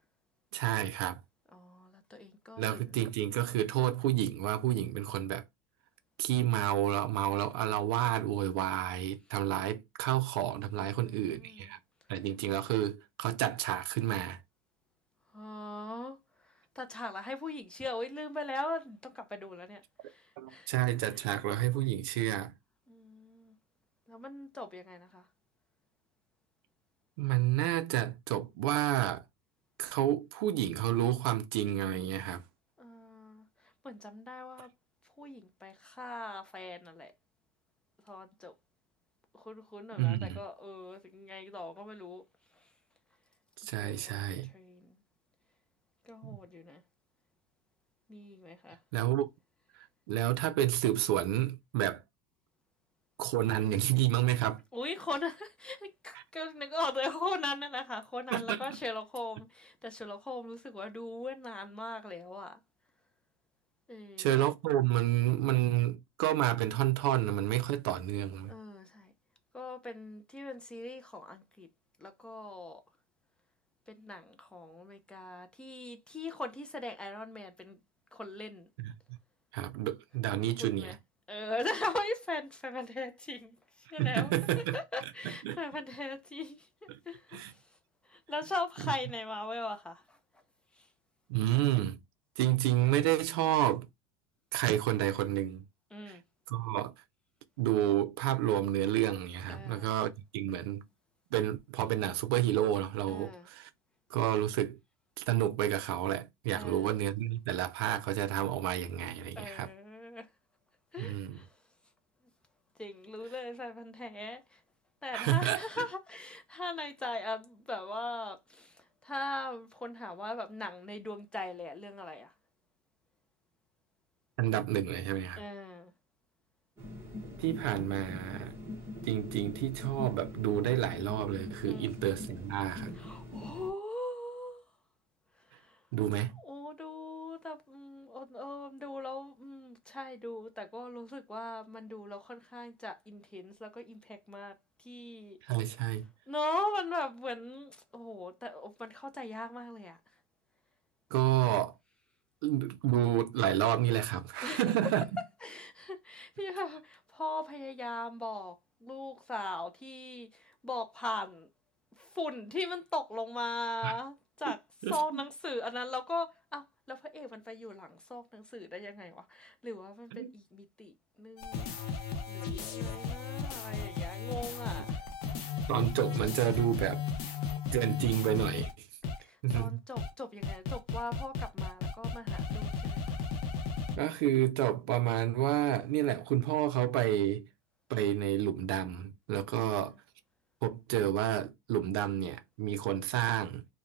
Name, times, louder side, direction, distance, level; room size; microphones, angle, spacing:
voice 1, 0.5-1.2 2.6-5.4 6.2-11.8 12.1-14.4 20.4-22.5 27.2-29.2 29.8-32.4 39.9-40.4 43.6-44.5 46.2-46.4 48.9-49.3 50.1-52.0 53.2-54.6 56.1-56.2 58.3-58.6 64.2-68.5 78.8-79.2 79.5-81.0 84.0-84.8 85.2-85.6 86.9-87.0 87.3-87.5 88.8-88.9 91.3-92.0 92.4-93.9 94.5-95.6 96.1-96.2 96.5-96.9 97.6-100.8 101.3-103.7 104.1-104.8 105.2-109.7 111.0-111.4 115.1-115.6 124.4-125.4 127.4-128.5 129.0-132.9 135.9-136.4 145.4-146.1 151.1-151.7 152.4-155.0 163.8-163.9 164.8-165.2 170.1-170.3 175.7-177.0 177.7-178.9 179.4-179.8 184.0-187.5 187.9-190.0 190.6-193.6, right 13 dB, 80° right, 0.4 m, -30 dB
voice 2, 1.5-3.0 7.3-7.8 10.8-11.7 15.3-16.2 16.8-20.7 22.9-23.5 24.1-25.2 32.8-33.4 33.8-34.7 35.2-37.1 38.1-38.5 39.3-42.2 43.8-45.0 46.1-46.8 48.1-48.8 54.7-62.6 63.9-64.3 68.5-69.1 69.5-71.7 72.0-72.8 74.0-77.8 78.1-78.7 80.6-81.0 81.3-86.7 87.1-87.6 88.1-90.2 90.8-90.9 95.9-96.2 99.5-99.9 103.1-103.5 106.5-106.9 109.4-110.3 110.9-111.5 112.8-114.6 115.0-122.3 125.4-125.9 131.7-132.0 132.9-134.6 135.5-135.8 136.4-144.5 144.8-145.4 146.3-150.0 154.4-154.7 155.4-158.6 158.8-161.5 162.0-164.6 164.9-172.0 172.3-175.1 179.2-183.2 189.5-189.9, left 2 dB, 10° left, 0.3 m, -40 dB
sound 1, 126.8-133.7, left 1 dB, 20° right, 0.9 m, -43 dB
sound 2, 171.4-178.7 179.0-179.2 179.5-179.6 180.0-180.1 180.4-184.0, left 5 dB, 60° left, 0.6 m, -35 dB
2.9 x 2.1 x 2.4 m
supercardioid pair, 150°, 12 cm